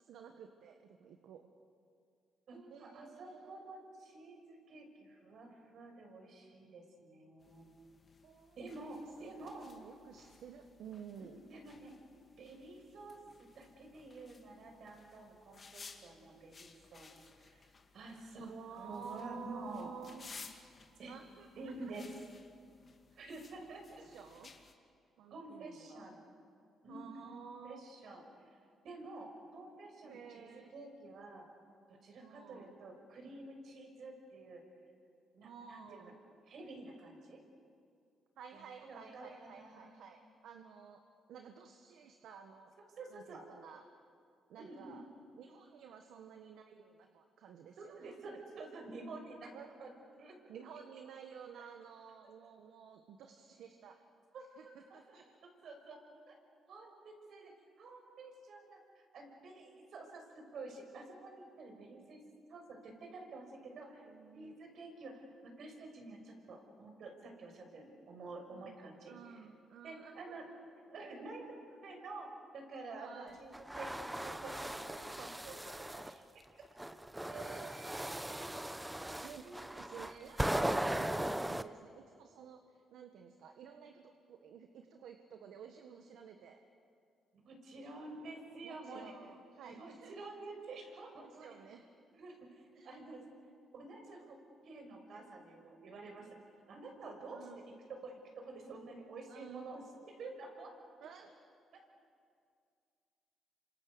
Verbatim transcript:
スがなくって、でも行こう。うん、たあそこのチーズケーキ、ふわふわで美味しいですね。でもでもよく知ってる。うん。でもね、ベリーソースだけで言うなら、ダウンタウンコンセプションのベリーソース。あそこはもう、絶品です。コンフェッションコンフェッション。コンフェッション。でも、コンフェッションのチーズケーキは、どちらかというと、クリームチーズっていう、な、なんていうの、ヘビーな感じ。はいはいはいはいはいはい。あの、なんかどっしりした、あの、そうそうそうそう。なんていうのかな。なんか、日本にはそんなにないような感じですよね。そうです、そうです。そうそう、日本にない感じ。日本にないような、あの、もうもう、どっしりした。そうそうそう。ほんとにそれで、コンフェッションの、あの、ベリーソースはすっごい美味しい。あそこに行ったらベリーソースソースは絶対食べてほしいけど、チーズケーキは私たちにはちょっと、ほんと、さっきおっしゃったように、重い重い感じ。うんうで、ん、あの、なんかナイトカフェの、だから、あの、はい。チーズケーキのコンセプトコンセプトがええ、いいですね。いいですね。いつもその、なんていうんですか、いろんな行くとこ行く行くとこ行くとこで美味しいもの調べて、もちろんですもよ、もうね、ちろん、はい。もちろんですよ。ももうね、ちろんね。あの、同じホ系のお母さんにも言われました。あなたはどうしてうん。行くとこ行くとこでそんなに美味しいもうん。のを知ってるの？うん。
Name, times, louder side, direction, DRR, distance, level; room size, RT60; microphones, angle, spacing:
voice 1, 0.0-1.4 2.7-3.6 8.2-8.6 9.5-11.4 18.4-20.3 21.1-21.9 23.1-23.3 23.6-24.6 25.2-26.1 26.9-27.9 30.0-30.7 32.2-32.7 35.4-36.1 38.4-41.0 41.3-42.7 43.1-43.8 44.5-45.0 45.3-48.1 49.5-49.7 50.5-54.0 54.6-55.3 64.0-64.6 68.5-68.8 69.1-70.3 72.9-73.4 77.3-78.5 79.1-86.6 88.6-90.1 91.2-91.8 92.7-92.9 97.3-97.6 99.3-99.7 101.0-101.3, right 7 dB, 80° right, 5 dB, 1.6 m, -53 dB
voice 2, 2.5-7.7 8.6-9.7 11.2-12.0 12.4-17.1 17.4-17.7 17.9-18.5 18.8-19.9 21.0-21.2 21.6-22.1 23.2-24.1 25.3-26.3 26.8-28.5 28.8-31.5 31.9-34.6 35.3-35.8 36.5-37.4 38.5-39.9 43.0-43.4 44.6-45.0 47.8-49.5 49.8-49.9 50.2-50.3 54.3-54.4 54.9-55.2 55.6-56.0 56.3-56.4 56.7-57.5 57.8-62.2 62.5-64.1 64.3-69.1 69.8-70.5 70.9-76.2 76.9-77.2 79.4-79.6 87.3-89.1 89.6-91.5 92.1-93.3 93.7-94.4 94.6-96.3 96.7-97.5 97.9-99.8 100.2-100.7, right 2 dB, 65° right, 2 dB, 6.1 m, -49 dB
sound 1, 7.4-24.7, left 4 dB, 40° left, 2.5 m, -58 dB
sound 2, 73.5-76.1 76.8-81.6, right 1 dB, 10° right, 0.9 m, -38 dB
28.5 x 25.5 x 7.0 m, 2.3 s
cardioid pair, 90°, 0 cm